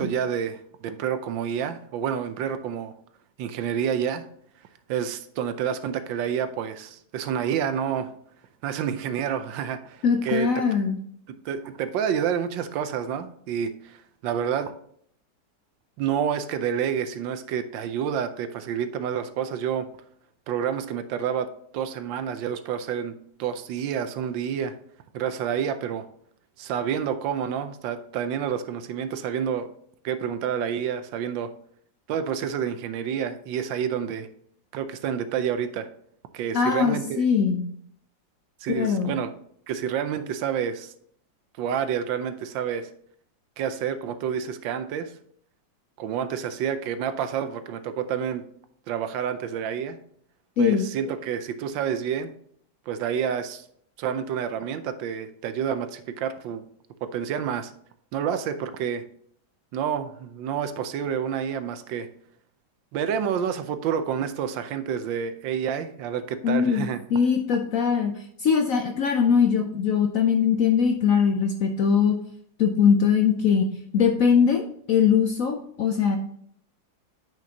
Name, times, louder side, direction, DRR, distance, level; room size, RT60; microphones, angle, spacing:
voice 1, 0.0-2.9 3.4-4.2 4.9-8.1 8.6-10.7 11.4-14.7 16.0-19.9 20.5-21.5 21.7-23.1 23.4-24.7 25.1-26.1 26.6-29.7 30.0-31.5 32.1-34.3 34.7-35.9 36.3-37.2 38.6-39.3 39.7-40.9 41.6-42.9 43.6-45.1 46.0-48.4 48.9-50.0 50.6-52.3 52.9-53.6 54.0-56.6 57.0-57.7 58.1-59.0 59.7-62.1 62.9-67.0, right 8 dB, 80° right, 10 dB, 1.4 m, -29 dB
voice 2, 10.0-11.0 36.5-37.6 38.7-39.1 50.6-50.8 66.4-72.2 72.6-76.2, left 6 dB, 65° left, 4 dB, 0.8 m, -21 dB
9.2 x 5.2 x 2.8 m, 0.64 s
omnidirectional pair, 2.0 m